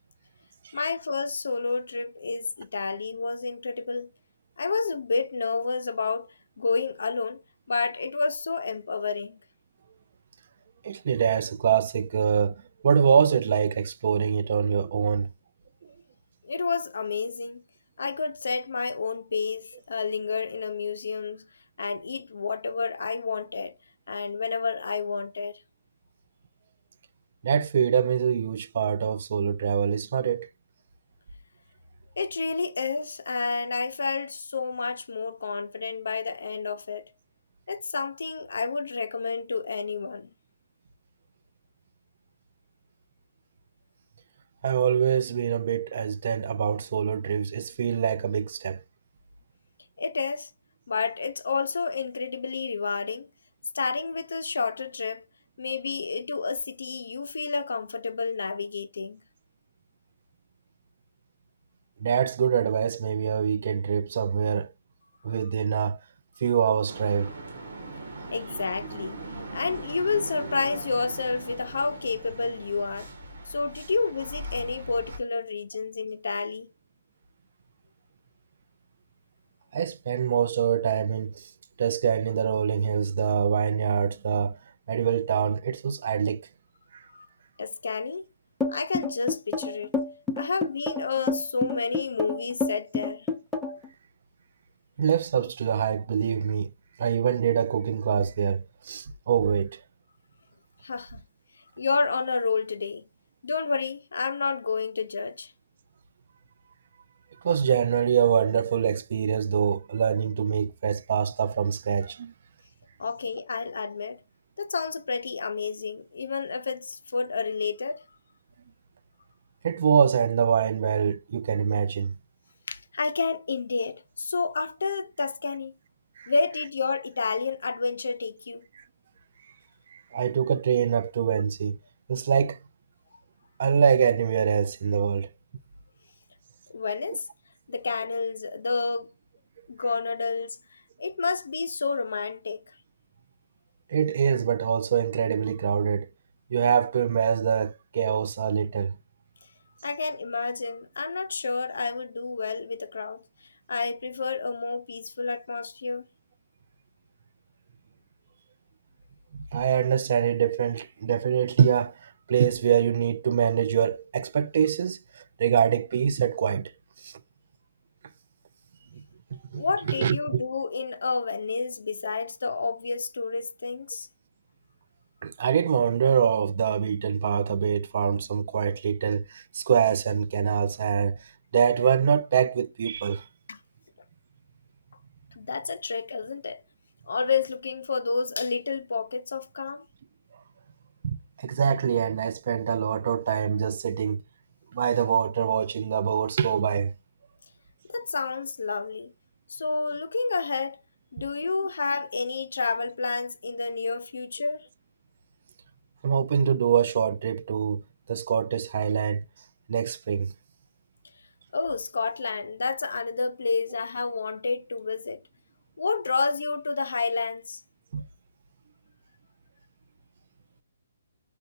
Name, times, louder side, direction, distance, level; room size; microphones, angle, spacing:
voice 1, 0.7-4.1 4.6-6.3 6.6-7.4 7.7-9.4 16.4-17.6 18.0-21.4 21.8-23.7 24.1-25.5 32.2-37.1 37.7-40.3 50.0-50.5 50.9-53.3 53.7-55.2 55.6-59.2 65.4-65.5 68.3-69.2 69.5-73.1 73.5-76.7 87.1-87.3 87.6-88.3 88.7-89.9 90.4-93.3 100.8-101.2 101.8-103.0 103.4-105.5 113.0-114.2 114.6-118.0 122.7-125.8 126.3-128.6 136.7-137.3 137.7-139.1 139.7-140.6 141.0-142.6 149.8-153.2 153.7-156.0 169.5-174.1 183.5-183.6 185.4-186.6 187.1-189.9 197.9-199.1 199.5-200.8 201.1-204.7 211.5-215.2 215.8-217.6, left 4 dB, 80° left, 0.5 m, -29 dB
voice 2, 10.8-15.3 27.4-30.5 44.6-48.8 62.0-64.7 65.2-66.0 66.4-67.3 79.7-81.5 81.8-84.6 84.9-86.5 86.9-87.0 95.0-96.7 97.0-99.8 107.4-112.3 119.6-122.2 126.2-126.3 129.9-131.8 132.1-132.6 133.6-135.3 137.1-137.2 143.9-146.1 146.5-149.0 159.3-166.7 167.0-167.1 168.9-169.0 169.3-170.4 175.2-183.2 191.0-194.2 194.7-196.9 206.0-207.8 208.1-209.2 209.7-210.3 217.9-218.0, right 7 dB, 55° right, 0.3 m, -24 dB
sound 1, 66.9-75.2, right 2 dB, 80° right, 1.1 m, -40 dB
sound 2, 88.6-93.9, left 4 dB, 5° left, 0.5 m, -29 dB
4.2 x 2.1 x 2.6 m
hypercardioid pair, 155°, 0 cm